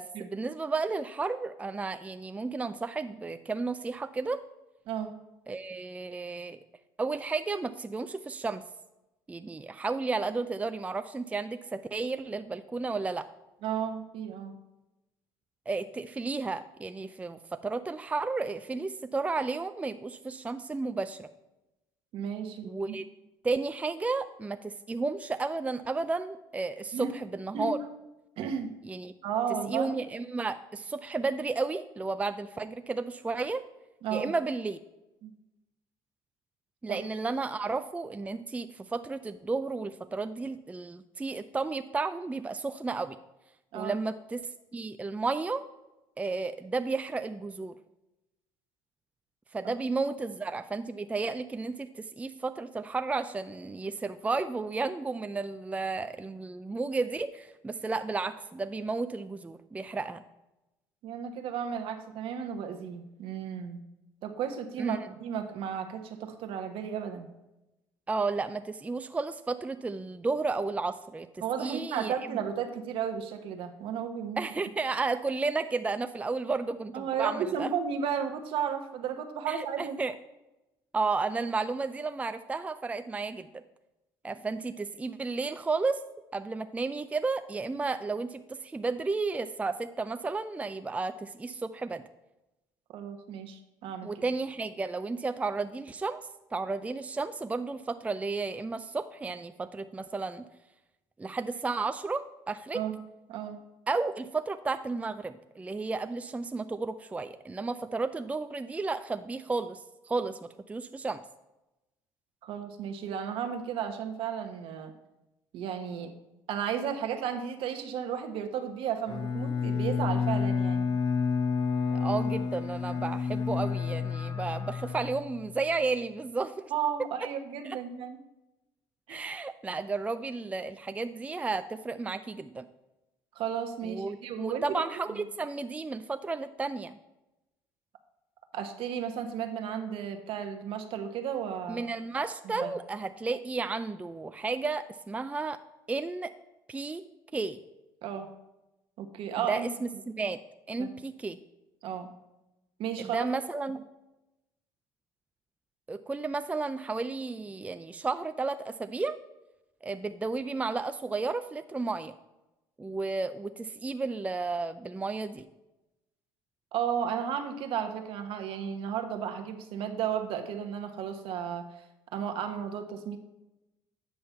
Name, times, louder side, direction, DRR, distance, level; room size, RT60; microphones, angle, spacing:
voice 1, 0.0-4.4 5.5-6.6 7.0-8.6 9.3-13.3 15.7-21.3 22.6-23.0 23.4-27.8 28.9-29.1 29.7-33.6 34.1-34.8 36.8-43.2 43.7-44.4 44.7-45.6 46.2-47.8 49.5-60.2 64.8-65.0 68.1-72.4 74.4-77.7 79.5-80.1 80.9-83.6 84.2-86.0 86.3-92.0 94.0-96.2 96.5-100.4 101.2-102.8 103.9-109.8 110.1-110.4 110.7-111.2 121.9-126.7 127.6-127.8 129.1-132.7 133.8-136.9 141.7-145.6 145.9-146.3 146.7-147.0 147.3-147.6 149.5-150.4 150.7-151.4 153.0-153.8 155.9-159.2 159.8-162.1 162.8-165.4, right 3 dB, 15° right, 9 dB, 0.4 m, -33 dB
voice 2, 13.6-14.6 22.1-23.0 26.9-27.1 27.5-27.7 28.4-28.7 29.2-29.9 34.0-34.3 35.2-35.3 36.9-37.0 43.7-44.0 49.6-49.7 61.0-63.8 64.2-67.3 71.4-74.5 76.9-80.0 92.9-94.1 102.7-103.0 103.3-103.6 112.4-114.9 115.5-116.1 116.5-120.9 126.7-128.2 129.1-129.3 133.4-134.8 135.1-135.2 138.5-141.9 142.4-142.7 148.0-148.3 149.0-149.7 150.8-150.9 151.8-152.1 152.8-153.3 166.7-171.7 172.1-173.2, right 8 dB, 65° right, 6 dB, 1.0 m, -34 dB
Bowed string instrument, 119.1-125.7, left 5 dB, 50° left, 0.8 m, -30 dB
8.6 x 5.5 x 4.4 m, 0.97 s
supercardioid pair, 70°, 10 cm